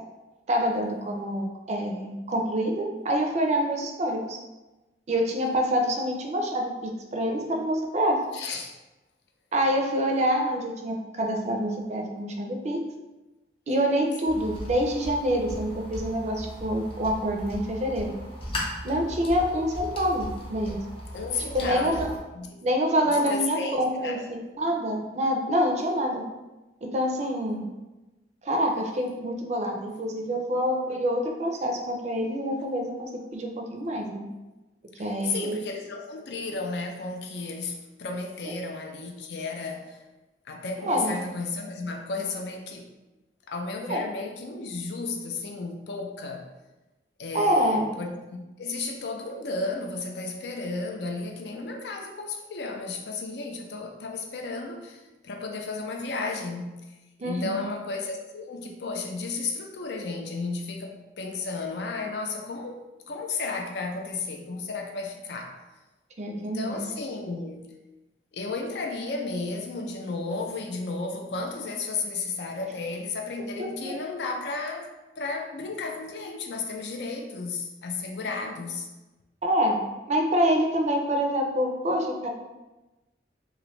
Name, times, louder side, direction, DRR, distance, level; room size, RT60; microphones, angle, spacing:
voice 1, 0.5-4.4 5.1-8.2 9.5-12.9 13.7-18.1 18.8-20.8 21.5-22.1 22.6-26.2 26.8-27.7 28.4-34.3 35.0-35.6 40.8-41.1 43.9-44.1 47.3-47.9 57.2-57.7 66.2-66.9 73.6-73.9 79.4-82.3, equal, 40° right, 2 dB, 0.4 m, -26 dB
voice 2, 8.3-8.7 21.1-22.5 23.1-24.3 35.0-40.0 40.5-42.9 43.5-46.5 47.2-56.8 57.2-62.8 63.1-65.6 66.3-67.7 68.3-78.9, left 3 dB, 70° left, 3 dB, 0.4 m, -33 dB
sound 1, 14.3-22.2, equal, 30° left, 0.6 m, -37 dB
3.0 x 2.5 x 3.0 m, 1.1 s
head